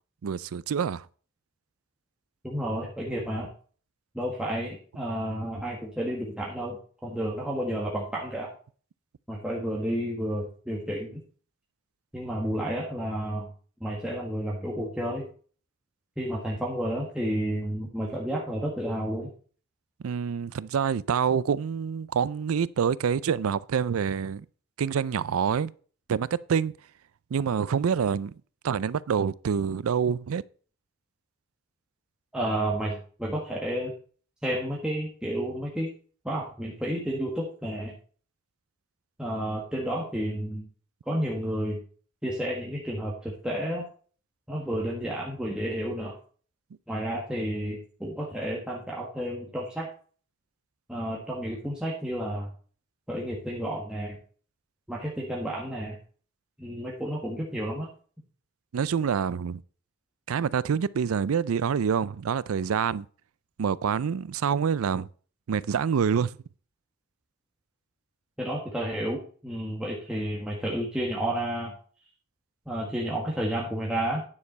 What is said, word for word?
Vừa sửa chữa à? Đúng rồi, khởi nghiệp mà, đâu phải ờ, ai cũng sẽ đi đường thẳng đâu, con đường nó không bao giờ là bằng phẳng cả, mày phải vừa đi vừa điều chỉnh. Nhưng mà bù lại á là mày sẽ là người làm chủ cuộc chơi. Khi mà thành công rồi đó thì mày cảm giác là rất tự hào luôn. Ừm, thật ra thì tao cũng có nghĩ tới cái chuyện mà học thêm về kinh doanh nhỏ ấy, về marketing, nhưng mà không biết là tao phải nên bắt đầu từ đâu hết. Ờ, mày mày có thể xem mấy cái kiểu mấy cái khóa học miễn phí trên YouTube nè. Ờ, trên đó thì có nhiều người chia sẻ những cái trường hợp thực tế á, nó vừa đơn giản vừa dễ hiểu nữa. Ngoài ra thì cũng có thể tham khảo thêm trong sách, ờ, trong những cuốn sách như là khởi nghiệp tinh gọn nè, marketing căn bản nè. Ừ, mấy cuốn nó cũng giúp nhiều lắm á. Nói chung là cái mà tao thiếu nhất bây giờ biết gì đó là gì không? Đó là thời gian. Mở quán xong ấy là mệt dã người luôn. Cái đó thì ta hiểu. Ừ, vậy thì mày thử chia nhỏ ra, ờ, chia nhỏ cái thời gian của mày ra á.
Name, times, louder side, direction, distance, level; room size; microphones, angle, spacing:
voice 1, 0.2-1.1 20.0-24.4 24.8-25.7 26.1-26.7 27.3-28.3 28.6-30.4 58.7-59.6 60.3-63.1 63.6-65.1 65.5-66.4, right 7 dB, 80° right, 0.4 m, -26 dB
voice 2, 2.4-3.5 4.1-8.5 9.3-11.2 12.1-13.5 13.8-15.3 16.2-19.3 32.3-33.9 34.4-35.9 36.2-37.9 39.2-40.7 41.1-41.8 42.2-43.8 44.5-46.2 46.9-49.9 50.9-52.5 53.1-54.2 54.9-56.0 56.6-57.9 68.4-71.7 72.7-74.2, equal, 5° right, 1.5 m, -31 dB
9.7 x 6.7 x 4.2 m
head